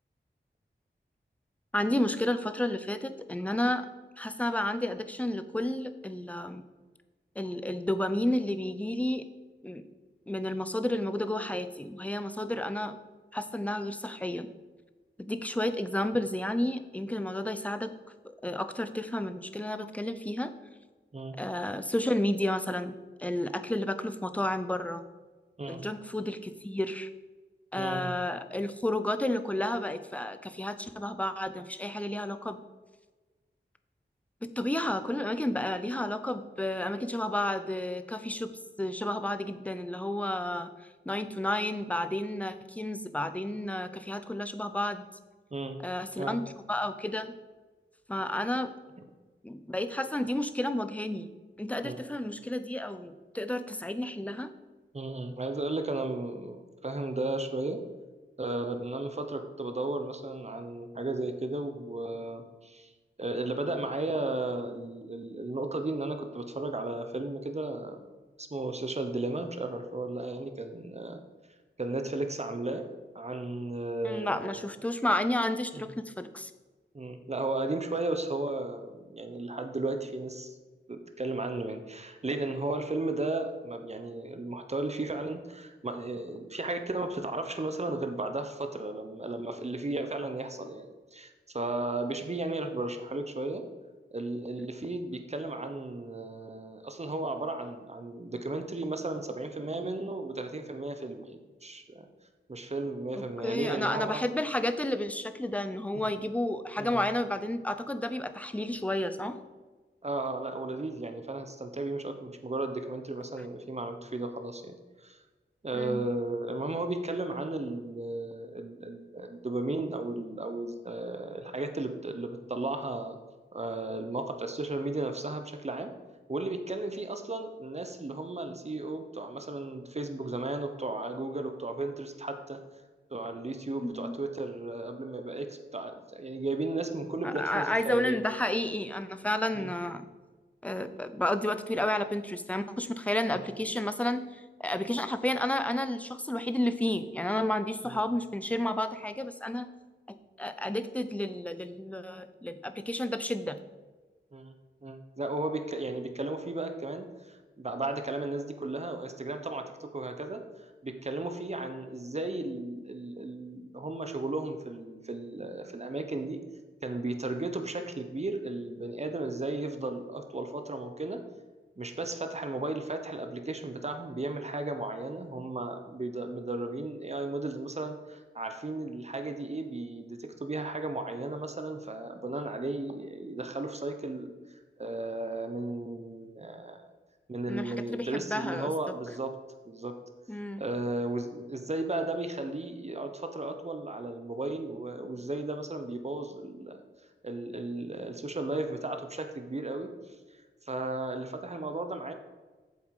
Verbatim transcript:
عندي مشكلة الفترة اللي فاتت إن أنا حاسة إن أنا بقى عندي addiction لكل ال ال الدوبامين اللي بييجي لي م من المصادر الموجودة جوّه حياتي، وهي مصادر أنا حاسة إنها غير صحية. هادّيك شوية examples يعني يمكن الموضوع ده يساعدك آآ أكتر تفهم المشكلة اللي أنا باتكلم فيها. إمم. آآ السوشيال ميديا مثلًا، الأكل اللي باكله في مطاعم برّه، إمم. الjunk food الكتير، إمم. آآ الخروجات اللي كلّها بقت في كافيهات شبه بعض، ما فيش أي حاجة ليها علاقة ب بالطبيعة. كل الأماكن بقى ليها علاقة بأماكن شبه بعض، coffee shops شبه بعض جدًا، اللي هو nine to nine بعدين كيمز بعدين كافيهات كلّها شبه بعض، إمم. آآ إمم. cilantro بقى وكده. فأنا بقيت حاسة إن دي مشكلة مواجهاني. أنت قادر إمم. تفهم المشكلة دي أو تقدر تساعدني أحلها؟ إمم، إمم. عايز أقول لِك أنا م فاهم ده شوية، آآ لإن أنا من فترة كنت بادوّر مثلًا عن حاجة زي كده، و آآ اللي بدأ معايا ال ال النقطة دي إن أنا كنت باتفرّج على فيلم كده اسمه social dilemma، مش عارف عارفاه والّا لأ يعني، كان كان نتفليكس عاملاه عن إمم، لأ ما شُفتوش مع إني عندي اشتراك إمم. نتفليكس. إمم. لأ هو قديم شوية، بس هو يعني لحد دلوقتي في ناس بتتكلم عنه يعني. ليه؟ لإن هو الفيلم ده م يعني المحتوى اللي فيه فعلًا م آآ في حاجات كده ما بتتعرفش مثلًا غير بعدها بفترة لمّا لمّا ف اللي فيه فعلًا يحصل يعني. فبيشبيه يعني باشرحه لِك شوية. ال اللي فيه بيتكلم عن أصلًا هو عبارة عن عن documentary مثلًا سبعين في المية منه وتلاتين في المية فيلم يعني، مش مش فيلم مية في المية. ليه؟ أوكي، لإن أنا أنا هو باحب الحاجات اللي بالشكل ده، إن هو إمم. يجيبوا حاجة إمم. معيّنة وبعدين أعتقد ده بيبقى تحليل شوية، صح؟ آه، آه، لأ ولذيذ يعني، فعلًا هتستمتعي بيه مش أكتر، مش مجرد documentary مثلًا يبقى فيه معلومات مفيدة وخلاص يعني. إمم. آآ المهم هو بيتكلم عن ال ال ال الدوبامين أو ال أو الز آآ الحاجات اللي بت اللي بتطلّعها آآ المواقع بتاع السوشيال ميديا نفسها بشكل عام. واللي بيتكلم فيه أصلًا الناس اللي هم الCEO بتوع مثلًا فيسبوك زمان، وبتوع جوجل، وبتوع بنترست حتى، بتوع اليوتيوب، بتوع إمم. تويتر قبل ما يبقى X، بتاع يعني جايبين ناس من كل ع الplatforms عايزة أقول إن الحقيقية. ده حقيقي. أنا فعلًا إمم. آآ ب باقضّي وقت طويل أوي على Pinterest. أنا ما كنتش متخيلة إن إمم. application مثلًا application حرفيًا أنا أنا الشخص الوحيد اللي فيه. يعني أنا ما عنديش إمم. صحاب، مش بنshare مع بعض حاجة، بس أنا أ addicted لل لل للapplication ده بشدة. إمم. إمم. لأ وهو بيتك يعني بيتكلموا فيه بقى كمان ب بعد كلام الناس دي كلها، وإنستجرام طبعًا، تيك توك وهكذا. بيتكلموا فيه عن إزاي ال ال ال هم شغلهم في ال في ال في الأماكن دي كان بيتارجتوا بشكل كبير البني آدم إزاي يفضل أطول فترة ممكنة، مش بس فاتح الموبايل، فاتح الابلكيشن بتاعهم بيعمل حاجة معينة. هم بيد- مدربين اي اي موديلز مثلا، عارفين الحاجة دي ايه، بيديتكتوا بيها حاجة معينة مثلا، فبناء عليه يدخلوا في سايكل من آه، من من ال من الحاجات اللي الانترست اللي بيحبها هو قصدك. بالظبط بالظبط. إمم. آه، وازاي بقى ده بيخليه يقعد فترة أطول على الموبايل، و- وازاي ده مثلا بيبوظ ال- ال- ال- السوشيال لايف بتاعته بشكل كبير قوي. فاللي فتح الموضوع ده معايا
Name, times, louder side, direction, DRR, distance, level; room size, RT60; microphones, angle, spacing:
voice 1, 1.7-3.9 4.2-6.6 7.4-9.3 9.6-9.8 10.3-13.0 13.3-14.5 15.2-17.9 18.4-20.5 21.4-25.0 25.7-27.1 27.7-32.6 34.4-38.5 38.8-40.7 41.1-45.1 45.8-47.3 48.1-48.7 49.4-51.3 51.6-54.5 74.0-76.5 103.2-109.4 115.7-116.0 133.8-134.1 137.2-140.1 140.6-149.7 150.1-153.6 187.5-188.7 190.3-190.6, left 1 dB, 5° left, 10 dB, 0.6 m, -31 dB
voice 2, 27.8-28.2 45.5-45.8 46.2-46.4 51.8-52.0 54.9-57.8 58.4-62.9 63.2-68.1 68.4-71.2 71.8-72.9 73.1-74.6 75.7-75.9 76.9-80.5 80.9-93.6 94.1-102.1 102.5-104.2 106.8-107.0 110.0-115.2 115.6-123.2 123.5-125.9 126.3-132.6 133.1-138.2 139.5-139.7 143.3-143.4 147.8-148.0 154.3-154.5 154.8-166.4 166.8-171.2 171.8-186.8 187.3-189.3 189.7-190.0 190.6-196.8 197.2-199.9 200.7-202.1, right 2 dB, 35° right, 7 dB, 1.0 m, -35 dB
7.9 x 7.2 x 4.9 m, 1.3 s
wide cardioid pair, 85°, 19 cm